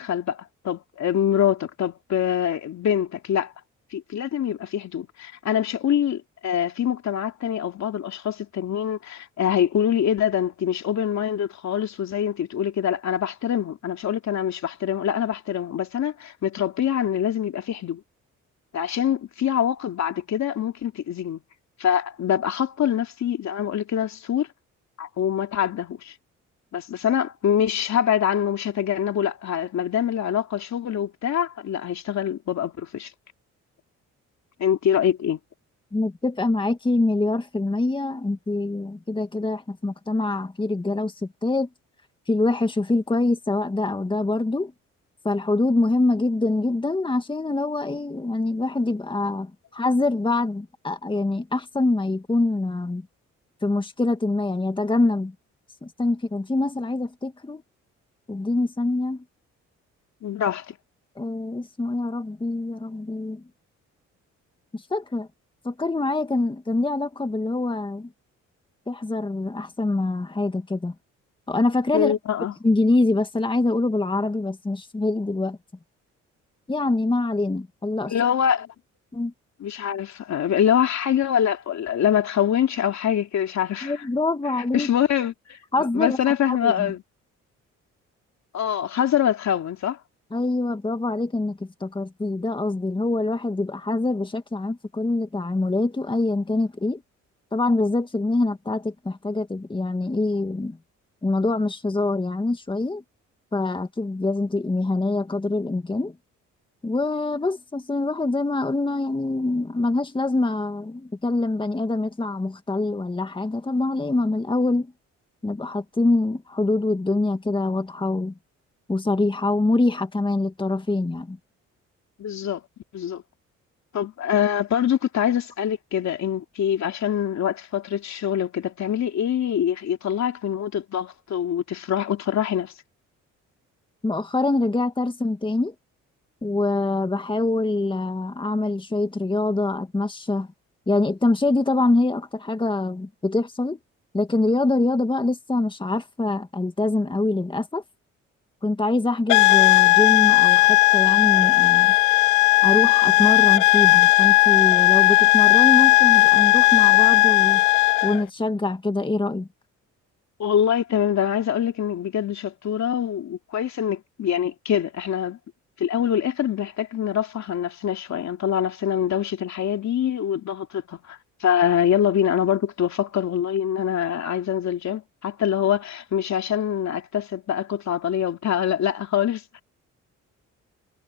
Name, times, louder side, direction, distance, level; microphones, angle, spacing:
voice 1, 0.0-3.5 3.9-18.0 18.7-21.4 21.8-24.5 25.0-26.1 26.7-33.1 34.6-35.4 60.2-60.8 71.9-72.5 78.1-78.7 79.6-83.9 84.7-85.6 85.9-87.0 88.5-90.0 122.2-122.6 122.9-123.2 123.9-132.7 160.4-165.4 165.8-179.6, left 9 dB, 65° left, 2.9 m, -24 dB
voice 2, 35.9-41.7 42.3-44.7 45.2-53.0 53.6-55.3 55.8-57.6 58.3-59.2 61.2-63.4 64.7-65.3 65.6-68.1 68.9-70.9 71.5-72.2 72.6-75.6 76.7-78.1 79.1-79.3 83.8-84.9 85.7-86.9 90.3-97.0 97.5-100.8 101.2-103.0 103.5-106.1 106.8-114.9 115.4-118.3 118.9-121.4 134.0-135.7 136.4-140.5 140.9-143.8 144.1-147.8 148.6-152.0 152.6-157.6 158.0-159.5, left 2 dB, 15° left, 1.9 m, -24 dB
sound 1, 149.3-158.2, left 22 dB, 85° left, 0.5 m, -16 dB
cardioid pair, 90°, 30 cm